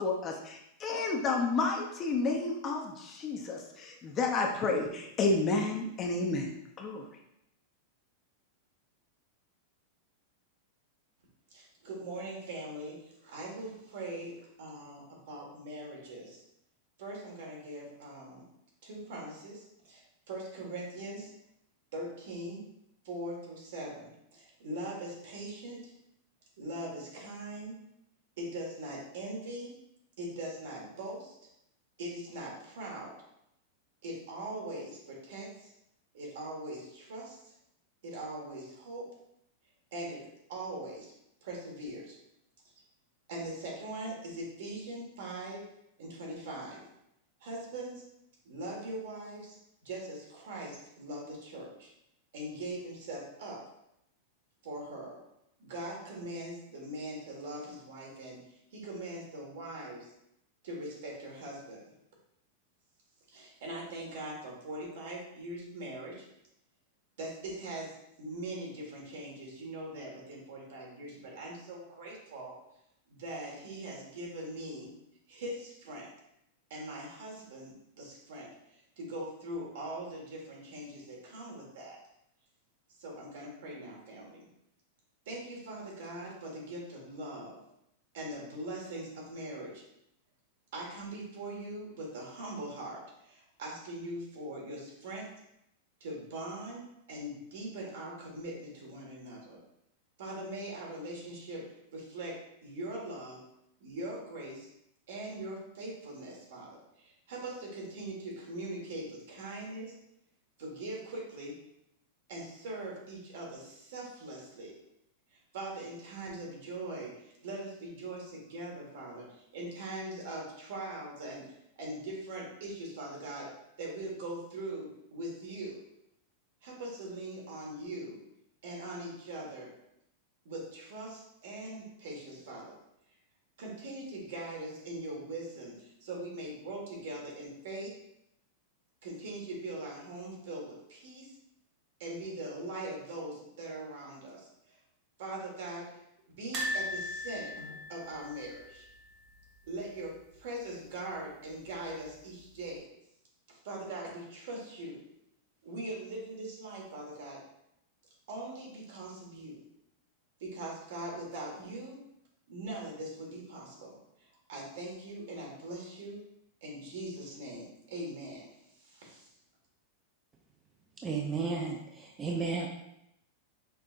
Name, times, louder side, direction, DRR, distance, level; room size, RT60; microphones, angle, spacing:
voice 1, 0.0-6.5 6.8-7.0, left 3 dB, 25° left, 1 dB, 0.6 m, -31 dB
voice 2, 11.5-16.4 17.0-18.5 18.8-21.3 21.9-22.6 23.0-25.9 26.6-27.8 28.4-29.7 30.2-31.3 32.0-33.1 34.0-35.7 36.1-37.5 38.0-39.1 39.9-41.1 41.4-42.2 43.3-45.6 46.0-46.8 47.4-48.0 48.4-51.9 52.3-53.6 54.6-55.2 55.6-60.1 60.6-61.8 63.3-66.2 67.2-67.9 68.2-72.5 73.1-74.9 75.3-76.1 76.7-78.5 79.0-82.0 83.0-84.5 85.2-87.6 88.1-89.8 90.7-95.3 96.0-99.6 100.2-101.6 101.9-103.4 103.8-104.7 105.1-109.9 110.6-111.5 112.3-114.7 115.3-121.5 121.8-123.5 123.8-125.8 126.6-128.2 128.6-129.7 130.4-132.8 133.6-137.9 139.0-141.3 142.0-144.8 145.2-145.9 146.3-148.8 149.6-152.8 153.5-155.0 155.6-157.4 158.3-159.6 160.4-162.0 162.5-166.2 166.6-168.5 168.7-169.3, right 1 dB, 75° right, -2 dB, 1.6 m, -41 dB
sound 1, 146.5-149.6 149.8-150.1 150.3-150.4 151.6-152.2 152.7-152.8, left 1 dB, 35° right, 1.3 m, -38 dB
voice 3, 171.0-172.7, right 4 dB, 20° right, 0 dB, 0.5 m, -33 dB
5.5 x 3.3 x 2.5 m, 0.80 s
supercardioid pair, 150°, 0 cm